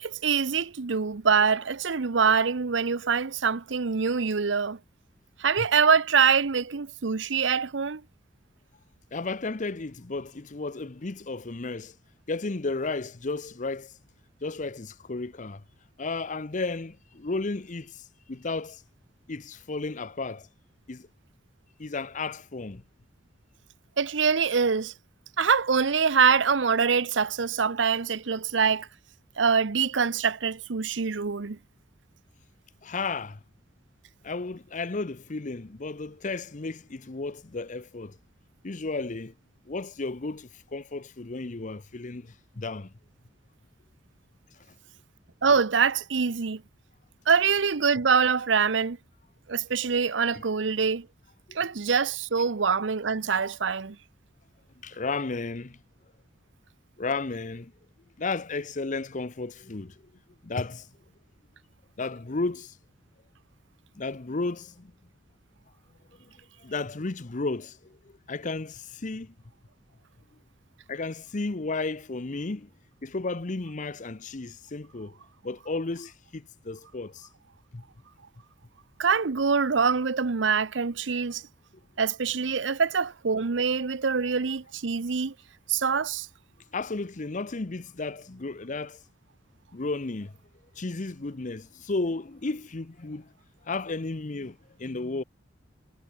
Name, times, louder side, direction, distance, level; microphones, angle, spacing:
voice 1, 0.0-4.8 5.4-8.0 24.0-24.9 25.4-28.9 29.4-31.6 45.4-46.6 47.3-49.0 49.5-51.1 51.5-54.0 79.0-81.4 82.0-85.3 85.7-86.3, right 6 dB, 80° right, 0.8 m, -24 dB
voice 2, 9.1-12.0 12.3-13.9 14.4-15.6 16.0-18.8 19.3-20.5 20.9-21.1 21.8-22.8 32.8-33.4 34.2-38.2 38.6-39.3 39.7-42.9 50.3-50.4 51.5-51.6 54.8-55.8 57.0-57.7 58.2-60.0 60.4-60.9 62.0-62.8 63.9-64.9 66.2-66.3 66.6-69.3 70.9-72.7 73.0-75.2 75.4-77.3 77.7-77.8 86.7-89.0 89.7-90.4 90.8-93.3 93.6-95.2, left 3 dB, 40° left, 0.8 m, -33 dB
head